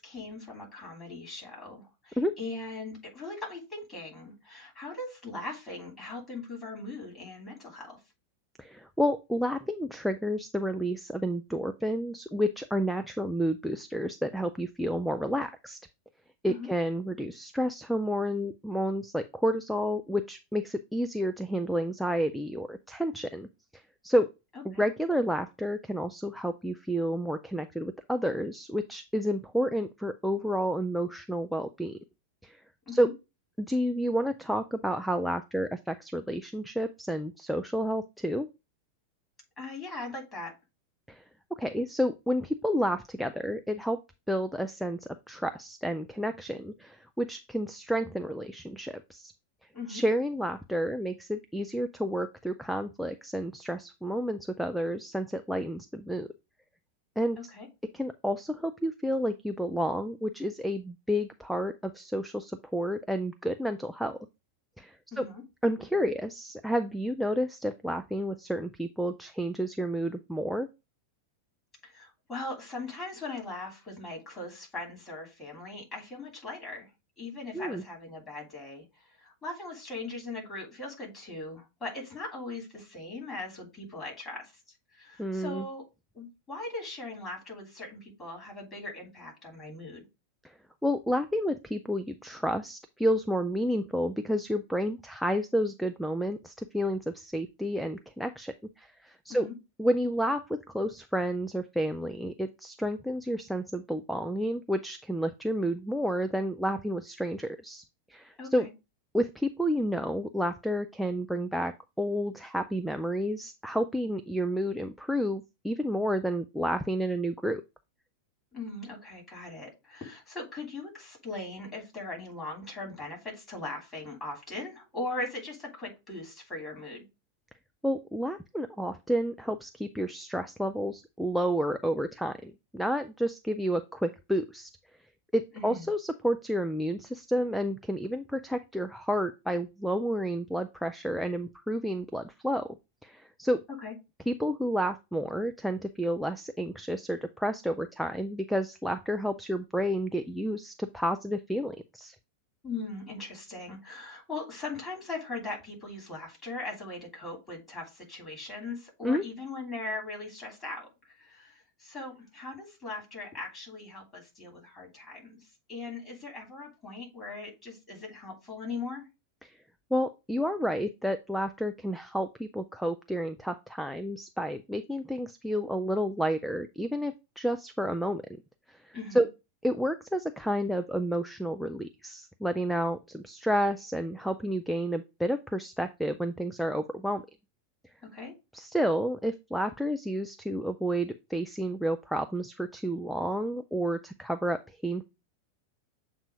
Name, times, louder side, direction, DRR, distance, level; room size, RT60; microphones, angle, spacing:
voice 1, 0.0-8.0 16.5-16.7 24.7-24.8 32.9-33.1 39.6-40.5 49.7-50.0 57.5-57.7 65.1-65.4 71.8-76.9 77.2-78.8 79.2-84.5 84.9-85.8 86.1-90.0 99.3-99.5 108.4-108.7 118.5-127.0 135.5-135.9 143.8-143.9 152.6-165.4 165.7-169.1 178.9-179.2 188.0-188.3, left 2 dB, 20° left, -1 dB, 3.0 m, -40 dB
voice 2, 8.6-15.8 16.4-23.5 24.0-24.3 24.6-32.0 32.4-32.6 32.9-33.1 33.6-38.5 41.1-41.2 41.6-44.0 44.3-49.3 49.9-56.3 57.2-57.4 57.9-64.2 64.8-65.3 65.6-70.7 77.5-77.8 85.2-85.7 90.8-99.5 99.8-107.8 108.1-108.7 109.1-117.6 127.8-134.7 135.3-142.7 143.0-143.6 144.3-152.2 159.0-159.2 169.4-169.5 169.9-178.2 178.7-179.3 179.6-187.2 188.5-195.0, equal, ahead, 9 dB, 0.4 m, -30 dB
7.3 x 2.7 x 4.8 m, 0.26 s
figure-of-eight pair, 90°, 0 cm